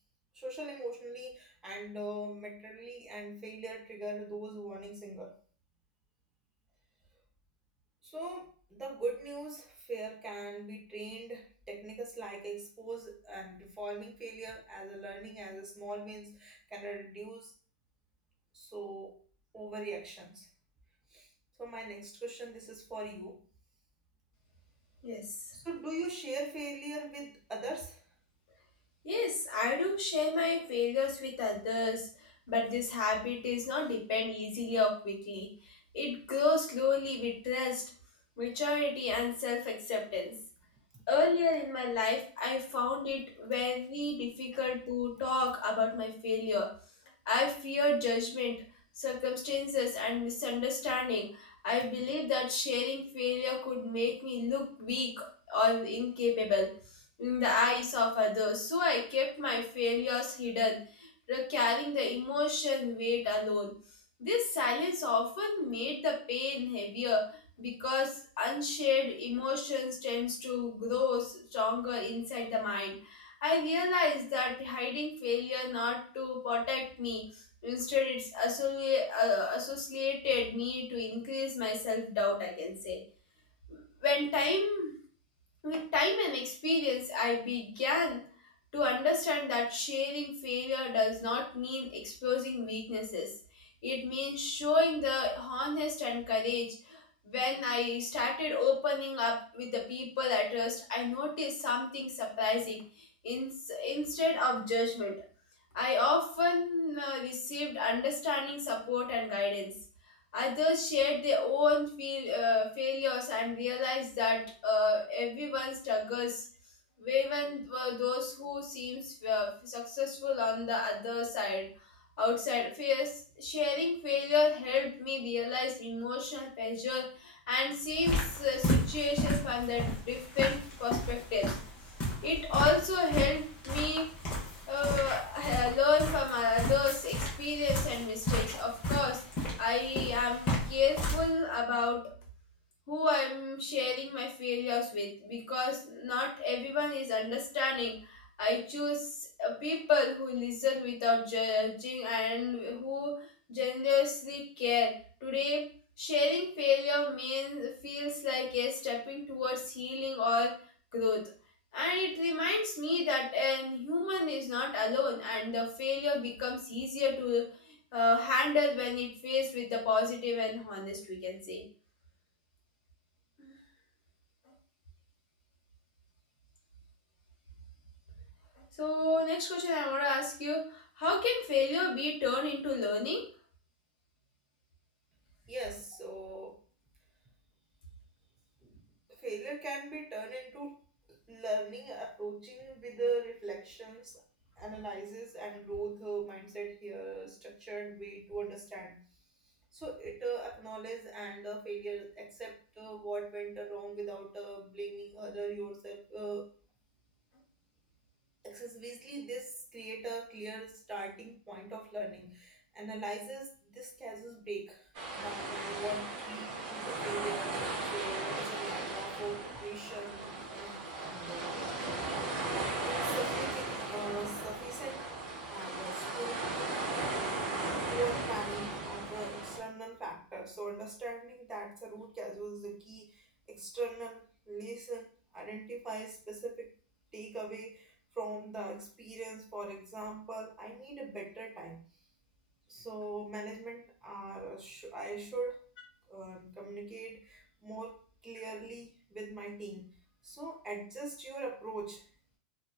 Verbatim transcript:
social, emotionally, and uh, mentally, and failure trigger those warning singer. So the good news fear can be trained techniques like expose and reforming failure as a learning as a small wins can reduce so overreactions. So my next question, this is for you. Yes. So do you share failure with others? Yes, I do share my failures with others, but this habit is not depend easily or quickly. It grows slowly with trust, maturity, and self acceptance. Earlier in my life, I found it very difficult to talk about my failure. I feared judgment, circumstances, and misunderstanding. I believed that sharing failure could make me look weak or incapable in the eyes of others. So I kept my failures hidden, carrying the emotion weight alone. This silence often made the pain heavier because unshared emotions tends to grow stronger inside the mind. I realized that hiding failure not to protect me, instead it's associate, uh, associated me to increase my self doubt. I can say when time with time and experience, I began to understand that sharing failure does not mean exposing weaknesses. It means showing the honest and courage. When I started opening up with the people I trust, I noticed something surprising. In, instead of judgment, I often uh, received understanding, support, and guidance. Others shared their own feel, uh, failures and realized that uh, everyone struggles, even uh, those who seems uh, successful on the other side. Outside fears, sharing failure helped me realize emotional pressure and sees uh, situations from the different perspectives. It also helped me uh, learn from others' experience and mistakes. Of course, I am careful about who I'm sharing my failures with because not everyone is understanding. I choose uh, people who listen without judging and who generously care. Today, sharing failure means feels like a stepping towards healing or growth. And it reminds me that a human is not alone, and the failure becomes easier to uh, handle when it faced with the positive and honest, we can say. So, next question I want to ask you, how can failure be turned into learning? Yes, so failure can be turned into learning, approaching with the reflections, analysis, and growth uh, mindset here, structured way to understand. So it uh, acknowledge and uh, failure, accept uh, what went wrong without uh, blaming other yourself. Uh, excessively, this create a clear starting point of learning. Analyzes this casus break down and what lead to the failure. So what is a lack of uh, preparation and uh, insufficient, uh, sufficient and uh, still poor planning and the external factors. So understanding that the root cause is the key external lesson, identify specific takeaway from the experience. For example, I need a better time. So management are sh- I should uh, communicate more clearly with my team. So adjust your approach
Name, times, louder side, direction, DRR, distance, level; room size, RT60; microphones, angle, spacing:
voice 1, 0.3-5.4 8.0-17.5 18.5-19.2 19.5-20.5 21.1-21.3 21.6-23.4 25.5-28.0 40.9-41.0 185.5-186.6 188.6-188.8 189.1-190.7 191.3-194.2 194.6-199.0 199.7-206.5 208.4-221.8 222.8-225.1 225.5-226.4 227.9-235.1 235.3-236.7 237.1-241.8 242.7-245.6 246.1-249.9 250.2-252.0, right 2 dB, 10° right, 0 dB, 0.6 m, -41 dB
voice 2, 29.0-37.8 38.4-40.3 41.1-46.7 47.2-48.6 49.0-56.7 57.2-63.7 64.2-83.0 83.7-85.0 85.6-88.2 88.7-105.1 105.7-109.7 110.3-116.4 117.0-121.7 122.2-131.5 132.2-134.1 134.7-142.0 142.9-149.1 149.4-154.9 155.2-155.6 156.0-160.5 160.9-161.2 161.7-171.6 173.4-173.6 178.8-183.2, left 4 dB, 55° left, 0 dB, 1.1 m, -31 dB
sound 1, 127.9-141.3, equal, 25° left, 0.8 m, -34 dB
sound 2, 214.9-229.6, right 2 dB, 55° right, 0.9 m, -37 dB
2.8 x 2.2 x 2.3 m, 0.42 s
supercardioid pair, 150°, 5 cm